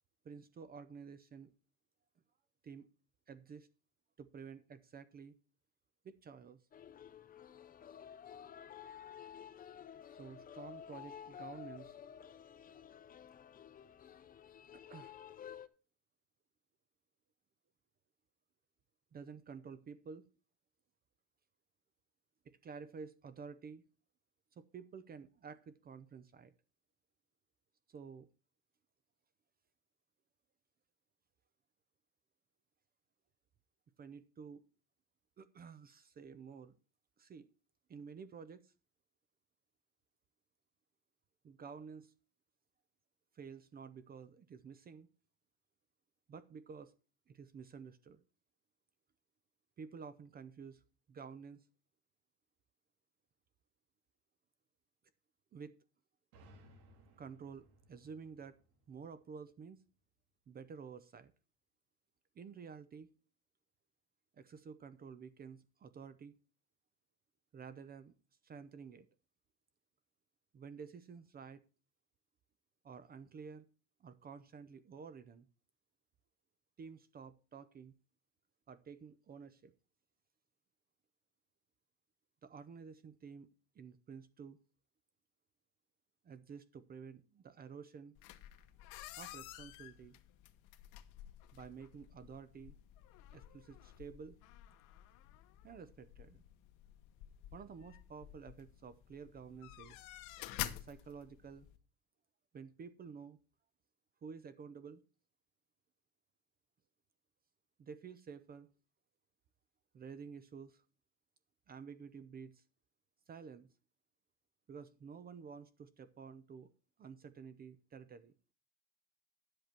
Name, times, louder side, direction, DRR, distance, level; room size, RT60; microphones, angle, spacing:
voice 1, 0.2-1.5 2.6-2.9 3.3-3.7 4.2-5.4 6.0-6.6 10.1-12.0 14.7-15.2 19.1-20.3 22.4-23.8 24.5-26.5 27.9-28.3 34.0-34.6 35.4-36.8 37.2-37.5 37.9-38.7 41.4-42.1 43.3-45.1 46.3-46.9 47.3-48.2 49.8-50.8 51.1-51.7 55.5-55.8 57.2-58.5 58.9-59.8 60.5-61.3 62.3-63.1 64.3-66.3 67.5-68.1 68.4-69.1 70.5-71.6 72.8-73.7 74.0-75.5 76.8-77.9 78.7-79.7 82.4-83.5 83.7-84.6 86.2-88.1 89.2-90.1 91.5-92.7 93.3-94.4 95.6-96.4 97.5-100.0 100.8-101.7 102.5-103.4 104.2-105.0 107.8-108.7 109.9-110.8 111.7-112.6 113.3-113.7 114.7-116.7 117.0-118.3, right 6 dB, 30° right, 13 dB, 0.7 m, -51 dB
sound 1, 6.7-15.7, left 9 dB, 25° left, 0.7 m, -52 dB
Metal impact, 56.3-60.0, equal, 85° right, 3.7 m, -64 dB
sound 2, 88.1-101.8, left 13 dB, 65° left, 1.1 m, -50 dB
11.0 x 7.8 x 4.4 m, 0.35 s
cardioid pair, 135°, 33 cm